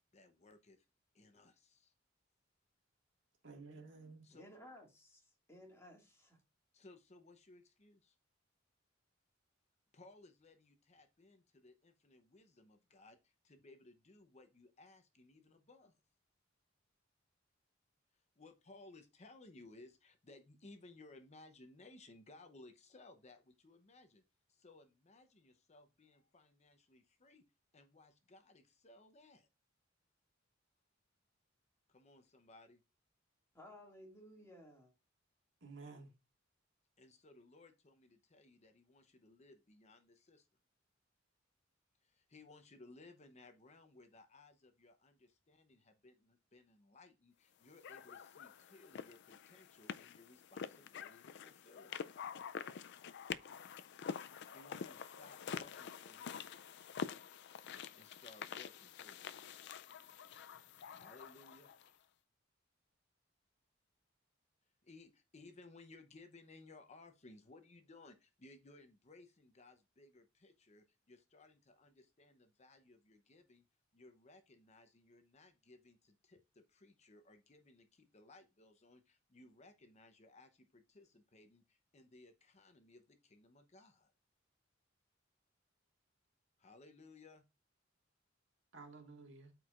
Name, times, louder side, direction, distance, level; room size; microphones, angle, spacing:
voice 1, 0.1-0.9 1.1-1.9 4.2-4.4 6.7-8.2 9.9-16.0 18.4-24.2 24.5-27.5 27.7-29.5 31.9-32.8 37.0-40.5 42.0-52.0 54.5-56.6 58.0-59.6 60.9-61.7 64.8-73.7 73.9-84.1 86.6-87.4, left 2 dB, 35° left, 0.8 m, -61 dB
voice 2, 3.4-4.3 35.6-36.1 88.7-89.5, right 3 dB, 65° right, 1.9 m, -53 dB
voice 3, 4.3-6.4 33.5-34.9, left 1 dB, 15° left, 2.1 m, -57 dB
sound 1, 47.8-61.9, left 7 dB, 60° left, 0.4 m, -47 dB
12.5 x 4.6 x 2.5 m
head